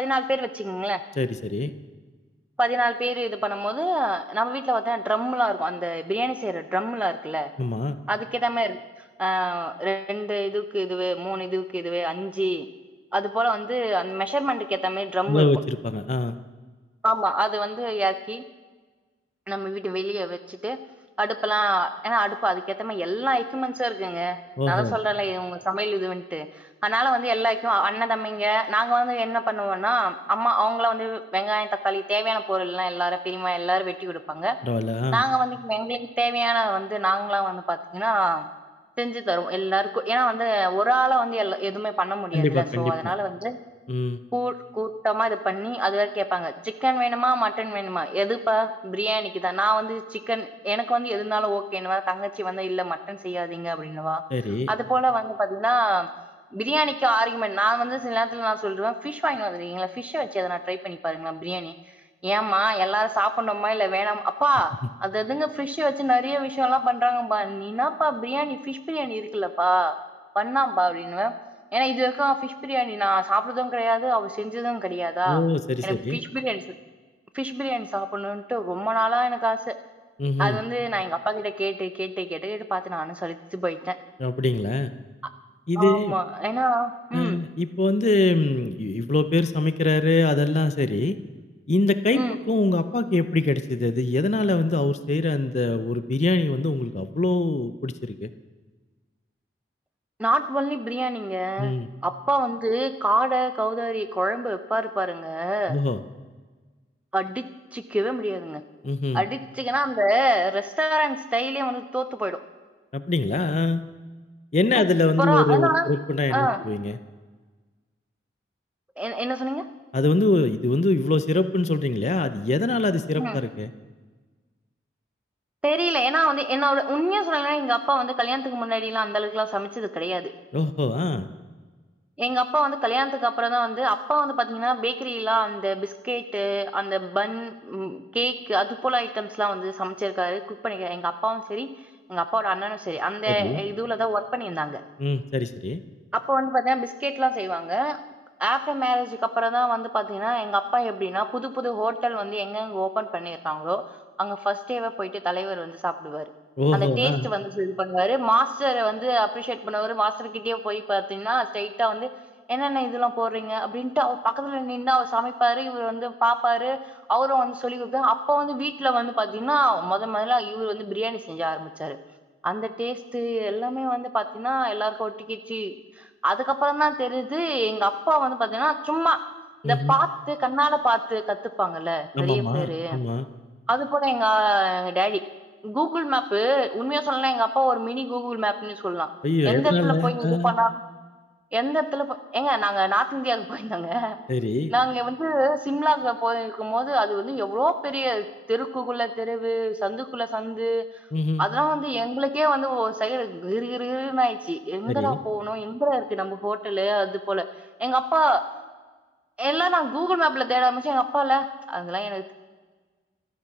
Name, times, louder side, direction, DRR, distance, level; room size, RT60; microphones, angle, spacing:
voice 1, 0.0-1.0 2.6-7.5 8.1-8.8 9.2-12.6 13.1-15.5 17.0-18.4 19.5-20.8 21.2-24.4 24.7-34.6 35.1-38.4 39.0-43.6 44.3-54.2 54.7-56.1 56.5-61.7 62.2-64.7 65.0-69.9 70.3-71.3 71.7-75.4 75.8-76.6 77.3-79.8 80.4-84.0 85.8-87.4 92.1-92.3 100.2-101.7 102.0-105.8 107.1-107.4 107.7-108.6 109.1-112.4 114.8-114.9 115.2-115.9 116.3-116.6 119.0-119.6 123.2-123.4 125.6-130.3 132.2-141.7 142.1-144.8 146.3-148.0 148.4-153.8 154.2-156.2 156.7-162.1 162.5-166.8 167.1-172.0 172.4-175.7 176.2-179.2 179.6-183.0 183.7-185.2 185.6-189.1 189.4-190.7 191.5-194.2 194.7-200.8 201.4-207.5 207.8-208.4 209.4-212.3, right 1 dB, 5° right, 10 dB, 0.5 m, -25 dB
voice 2, 1.2-1.7 7.6-8.0 15.3-16.3 24.6-25.0 34.6-35.2 42.3-43.1 43.9-44.2 54.3-54.7 75.3-76.2 80.2-80.6 84.2-84.9 85.7-86.1 87.1-91.2 91.7-98.3 101.6-101.9 105.7-106.0 108.8-109.2 112.9-113.8 114.5-117.0 119.9-123.7 130.5-131.3 143.2-143.6 145.0-145.8 156.6-157.3 179.6-180.0 182.1-183.3 189.2-190.6 194.3-194.7 201.1-201.4 204.9-205.2, left 2 dB, 40° left, 13 dB, 0.5 m, -23 dB
13.5 x 12.5 x 5.9 m, 1.3 s
head